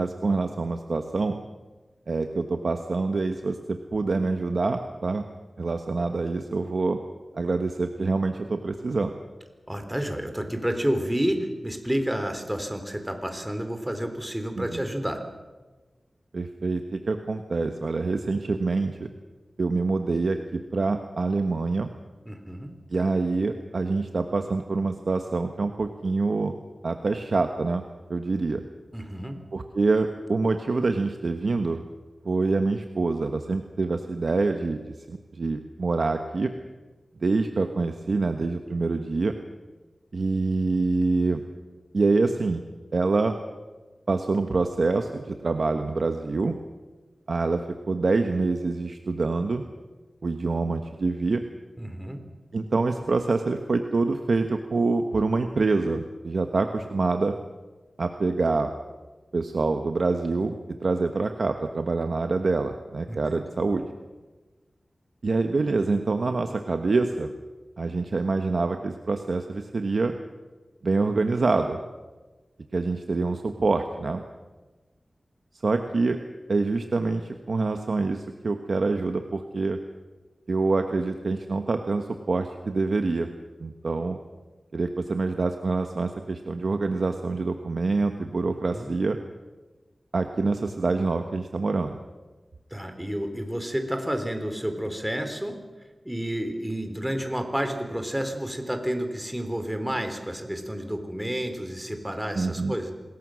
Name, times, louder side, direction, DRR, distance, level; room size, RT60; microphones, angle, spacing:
voice 1, 0.0-1.4 2.1-5.2 5.6-7.0 7.3-9.2 14.6-14.8 16.3-19.1 19.6-21.9 22.9-26.5 26.8-27.8 28.1-28.6 29.5-31.8 32.2-36.5 37.2-39.3 40.1-41.4 41.9-42.6 42.9-43.3 44.1-46.6 47.3-49.6 50.2-51.4 52.5-57.3 58.0-58.7 59.3-60.5 60.8-63.9 65.2-67.3 67.8-70.1 70.8-71.8 72.7-74.2 75.6-76.2 76.5-79.8 80.5-83.3 83.6-84.2 84.7-89.2 90.1-92.0 102.4-102.8, right 3 dB, 70° right, 6 dB, 1.3 m, -26 dB
voice 2, 9.7-15.2 22.2-22.7 28.9-29.4 51.8-52.2 63.1-63.4 88.4-88.9 92.7-95.6 96.0-102.9, equal, 5° right, 7 dB, 3.4 m, -30 dB
27.0 x 21.0 x 6.4 m, 1.2 s
wide cardioid pair, 75°, 0 cm